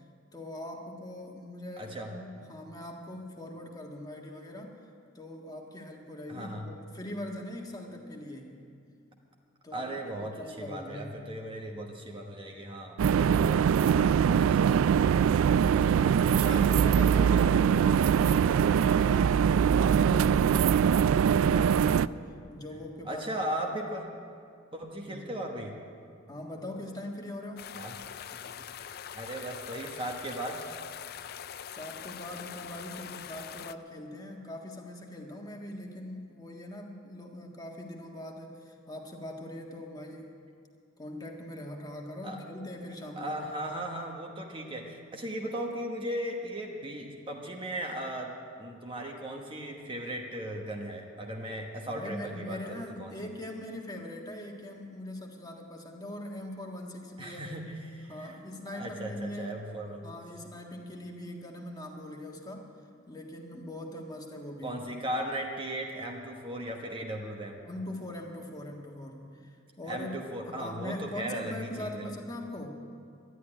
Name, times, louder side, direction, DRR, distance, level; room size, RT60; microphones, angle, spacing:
voice 1, 0.3-4.8 5.1-8.6 9.6-9.9 10.2-11.2 16.2-22.2 22.5-23.3 25.0-25.2 26.3-27.7 31.3-40.3 41.0-43.4 51.9-57.5 58.1-59.6 60.0-62.7 63.1-64.8 67.6-70.1 70.4-72.8, left 1 dB, 20° left, 0 dB, 1.6 m, -41 dB
voice 2, 1.8-2.1 6.3-6.7 9.7-16.9 21.6-21.8 23.0-24.1 24.7-25.8 27.7-28.0 28.3-30.6 42.2-42.4 43.2-48.3 48.6-53.1 57.2-58.4 58.7-60.1 64.6-67.6 69.8-72.1, right 1 dB, 25° right, 1 dB, 1.2 m, -37 dB
sound 1, 13.0-22.1, right 7 dB, 85° right, 0.3 m, -23 dB
sound 2, 27.6-33.8, left 9 dB, 50° left, 0.4 m, -43 dB
12.0 x 11.0 x 10.0 m, 2.3 s
head